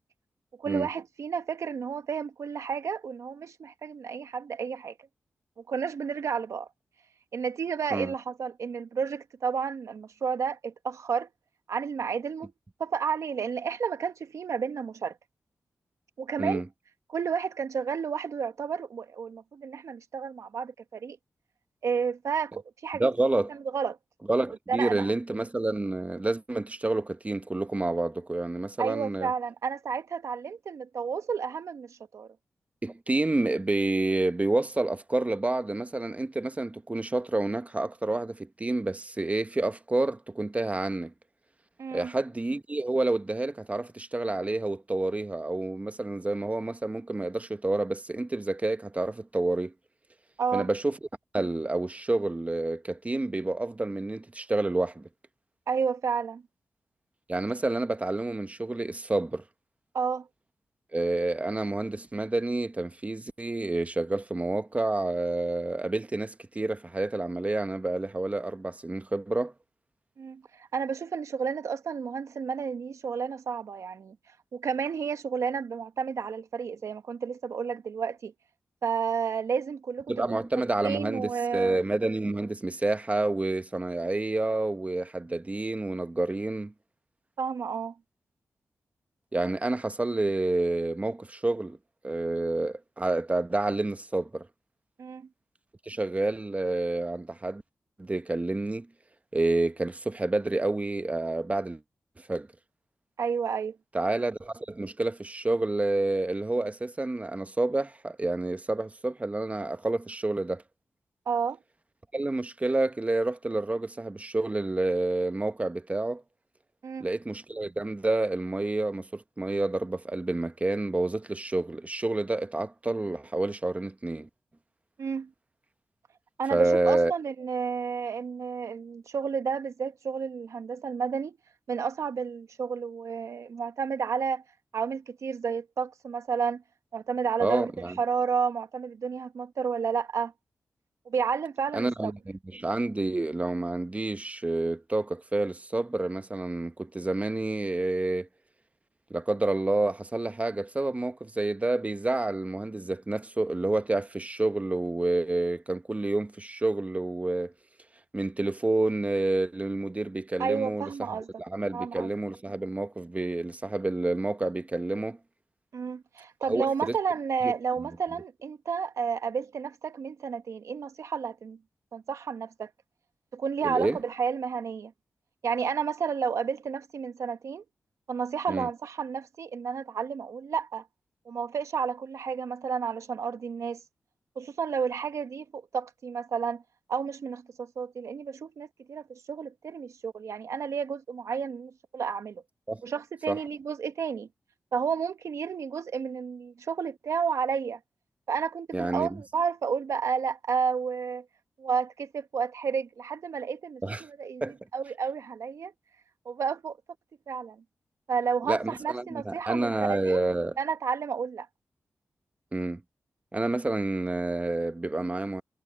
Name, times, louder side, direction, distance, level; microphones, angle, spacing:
voice 1, 0.6-4.9 5.7-6.7 7.3-11.3 11.7-12.5 12.8-15.1 16.2-16.6 17.1-21.2 21.8-23.1 23.5-24.0 24.7-25.1 28.8-32.3 41.8-42.1 50.4-50.7 55.7-56.4 59.9-60.3 70.2-74.2 74.5-78.3 78.8-80.4 80.8-81.8 87.4-87.9 95.0-95.3 103.2-103.8 111.3-111.6 116.8-117.1 125.0-125.3 126.4-131.4 131.7-134.4 134.7-136.6 136.9-137.7 138.0-140.3 141.0-142.1 160.4-161.4 161.7-162.1 165.7-171.6 171.9-172.7 173.3-174.9 175.4-177.6 178.1-180.9 181.2-183.8 184.3-186.6 186.9-192.4 192.8-194.3 194.7-197.8 198.3-201.2 201.6-204.4 204.7-205.7 206.2-206.8 207.3-207.6 208.1-210.2 210.6-211.5, right 6 dB, 75° right, 1.3 m, -31 dB
voice 2, 23.0-23.5 24.3-29.3 32.8-41.1 41.9-49.7 50.5-51.0 51.3-55.1 57.3-59.4 60.9-69.5 80.1-86.7 89.3-91.8 92.0-94.5 95.9-97.6 98.0-98.9 99.3-101.8 102.3-102.5 103.9-110.6 112.1-116.2 117.0-124.3 126.5-127.1 137.4-138.0 141.7-148.3 149.1-157.5 158.1-165.2 166.5-167.0 167.4-167.5 173.6-174.0 178.5-178.7 192.7-192.8 193.3-193.4 198.7-199.2 203.8-204.1 204.4-204.5 208.5-210.5 212.5-212.8 213.3-215.4, right 2 dB, 25° right, 1.1 m, -29 dB
cardioid pair, 45°, 5 cm